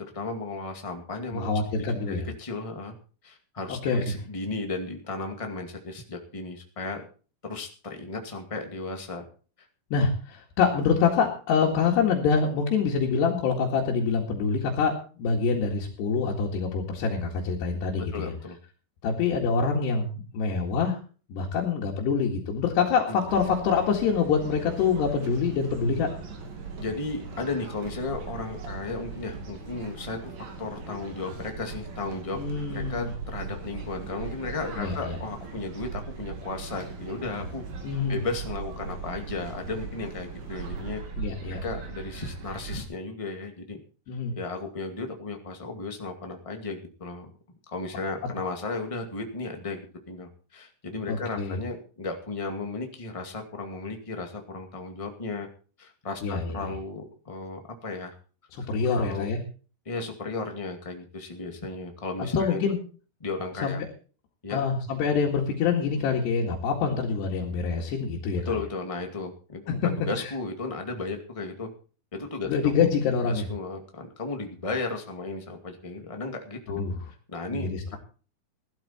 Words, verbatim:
Terutama mengelola sampah ini emang harus dari Mengkhawatirkan gitu dari ya? kecil heeh, harus Oke dari oke. seg dini dan ditanamkan mindset-nya sejak dini supaya terus teringat sampai dewasa. Nah, Kak, menurut Kakak, eee, Kakak kan ada mungkin bisa dibilang kalau Kakak tadi bilang peduli, Kakak bagian dari sepuluh atau tiga puluh persen yang Kakak ceritain tadi gitu Betul ya. betul. Tapi ada orang yang mewah, bahkan nggak peduli gitu. Menurut Kakak Mhm. faktor-faktor apa sih yang ngebuat mereka tuh nggak peduli dan peduli, Kak? Jadi ada nih kalau misalnya orang kaya mungkin ya, mungkin menurut saya itu faktor tanggung jawab mereka sih, tanggung jawab mereka Mmm. terhadap lingkungan. Karena mungkin mereka Iya ngerasa, iya. "Oh aku punya duit, aku punya kuasa," gitu, "ya udah aku Mmm. bebas melakukan apa aja." Ada mungkin yang kayak gitu ya, jadinya Iya iya. mereka dari sisi narsisnya juga ya, jadi, "Ya Mhm. aku punya duit, aku punya kuasa, aku bebas melakukan apa aja," gitu loh. Kalau misalnya kena masalah, ya udah duit nih ada gitu tinggal. Jadi mereka Oke. rasanya nggak punya memiliki, rasa kurang memiliki, rasa kurang tanggung jawabnya, rasa Iya iya iya. terlalu, eee, apa ya, Superior ya, Kak, terlalu ya? iya superiornya, kayak gitu sih biasanya. Kalau Atau misalnya itu mungkin dia orang kaya. sampai Iya? eee, sampai ada yang berpikiran gini kali, kayak, "Nggak apa-apa entar juga ada yang beresin," gitu ya, Betul Kak? betul. Nah itu, "Itu bukan tugasku," itu kan ada banyak tuh kayak gitu, "itu tugasnya Nggak kamu, digaji bukan kan orangnya? tugasku, heeh, kan kamu dibayar sama ini, sama pajak," kayak gitu, ada nggak gitu. Aduh, Nah ini miris nih.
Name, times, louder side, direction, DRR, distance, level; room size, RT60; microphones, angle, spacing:
voice 1, 0.0-1.5 1.7-2.9 3.2-7.0 7.4-9.2 18.0-18.6 23.1-23.2 26.8-30.3 30.6-32.4 32.7-37.6 38.1-41.0 41.6-43.8 44.3-47.3 47.7-55.5 55.8-58.1 58.9-59.3 59.8-62.6 63.2-63.8 64.4-64.6 68.4-71.7 72.1-72.5 72.8-72.9 73.2-76.8 77.3-78.0, left 3 dB, 15° left, 3 dB, 1.0 m, -35 dB
voice 2, 1.3-2.2 3.7-4.0 9.9-18.3 19.0-21.0 21.3-26.1 32.3-33.1 34.8-35.2 37.8-38.2 41.2-41.6 44.1-44.3 51.1-51.6 56.2-56.6 58.5-59.4 62.4-62.8 63.6-63.7 64.5-68.5 72.5-73.5 76.7-77.0 77.5-78.0, left 5 dB, 85° left, -3 dB, 4.1 m, -26 dB
sound 1, 23.3-42.8, right 4 dB, 60° right, 3.9 m, -39 dB
16.0 x 12.5 x 4.3 m, 0.38 s
omnidirectional pair, 4.7 m